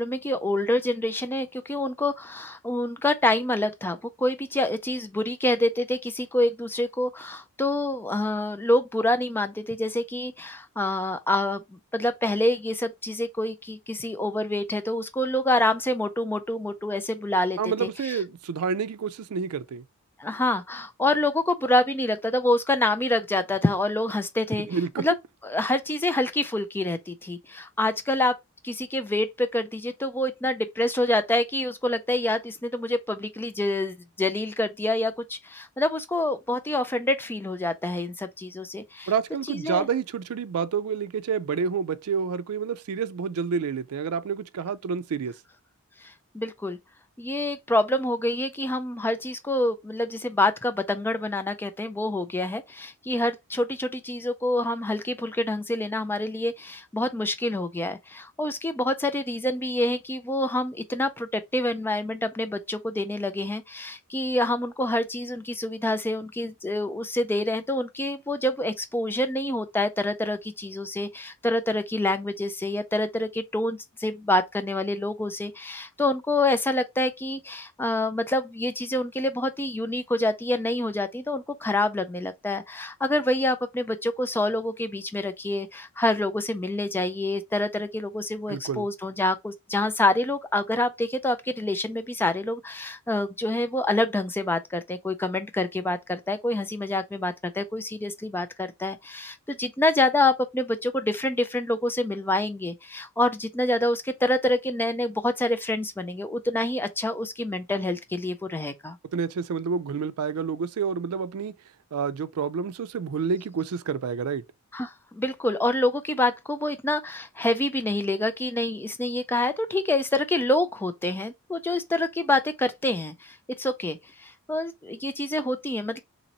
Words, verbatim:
में कि older generation है, क्योंकि उनको उनका टाइम अलग था। वो कोई भी चा- चीज़ बुरी कह देते थे किसी को, एक दूसरे को। तो अ, लोग बुरा नहीं मानते थे। जैसे कि अ, आ, मतलब पहले ये सब चीज़ें, कोई कि, किसी ओवरवेट है तो उसको लोग आराम से मोटू मोटू मोटू ऐसे बुला हाँ, लेते मतलब थे। उसे सुधारने की कोशिश नहीं करते। हाँ, और लोगों को बुरा भी नहीं लगता था, वो उसका नाम ही रख जाता था और लोग हँसते थे। बिल्कुल। मतलब अ, हर चीज़ें हल्की-फुल्की रहती थी। आजकल आप किसी के वेट पे कर दीजिए तो वो इतना डिप्रेस्ड हो जाता है कि उसको लगता है यार इसने तो मुझे पब्लिकली ज जलील कर दिया या कुछ। मतलब उसको बहुत ही ऑफेंडेड फील हो जाता है इन सब चीज़ों से। और तो आजकल कुछ चीज़ें ज़्यादा ही छोटी-छोटी बातों को लेके, चाहे बड़े हों, बच्चे हों, हर कोई मतलब सीरियस बहुत जल्दी ले लेते हैं। अगर आपने कुछ कहा तुरंत सीरियस। बिल्कुल, ये एक प्रॉब्लम हो गई है कि हम हर चीज़ को, मतलब जिसे बात का बतंगड़ बनाना कहते हैं, वो हो गया है कि हर छोटी-छोटी चीज़ों को हम हल्के-फुल्के ढंग से लेना हमारे लिए बहुत मुश्किल हो गया है। और उसके बहुत सारे रीज़न भी ये हैं कि वो हम इतना प्रोटेक्टिव एनवायरनमेंट अपने बच्चों को देने लगे हैं कि हम उनको हर चीज़ उनकी सुविधा से, उनकी ज उससे दे रहे हैं, तो उनके वो जब एक्सपोज़र नहीं होता है तरह-तरह की चीज़ों से, तरह-तरह की लैंग्वेजेज़ से या तरह-तरह के टोन से बात करने वाले लोगों से, तो उनको ऐसा लगता है कि अ, मतलब ये चीज़ें उनके लिए बहुत ही यूनिक हो जाती है या नई हो जाती है, तो उनको खराब लगने लगता है। अगर वही आप अपने बच्चों को सौ लोगों के बीच में रखिए, हर लोगों से मिलने जाइए, तरह-तरह के लोगों से वो बिल्कुल। एक्सपोज़्ड हों, जहाँ कुछ जहाँ सारे लोग, अगर आप देखें तो आपके रिलेशन में भी सारे लोग अ, जो है वो अलग ढंग से बात करते हैं। कोई कमेंट करके बात करता है, कोई हँसी-मज़ाक में बात करता है, कोई सीरियसली बात करता है। तो जितना ज़्यादा आप अपने बच्चों को डिफरेंट-डिफरेंट लोगों से मिलवाएँगे और जितना ज़्यादा उसके तरह-तरह के नए-नए बहुत सारे फ्रेंड्स बनेंगे, उतना ही अच्छा उसकी मेंटल हेल्थ के लिए वो रहेगा। उतने अच्छे से मतलब वो घुल-मिल पाएगा लोगों से और मतलब अपनी अ, जो प्रॉब्लम्स है उसे भूलने की कोशिश कर पाएगा, राइट? हाँ, बिल्कुल। और लोगों की बात को वो इतना हेवी भी नहीं लेगा कि नहीं इसने ये कहा है तो ठीक है, इस तरह के लोग होते हैं, वो जो इस तरह की बातें करते हैं, इट्स ओके। और ये चीज़ें होती हैं, मतलब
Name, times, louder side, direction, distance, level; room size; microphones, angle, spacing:
voice 1, 0.0-18.2 20.2-24.7 25.0-25.1 25.4-28.4 28.6-39.1 39.5-39.9 46.0-46.8 47.2-109.0 114.7-126.0, left 1 dB, 10° left, 0.3 m, -27 dB
voice 2, 17.6-19.8 24.6-25.1 39.1-45.3 88.5-88.9 109.1-111.5 111.9-114.4, right 6 dB, 85° right, 0.4 m, -28 dB
3.0 x 2.9 x 3.9 m
head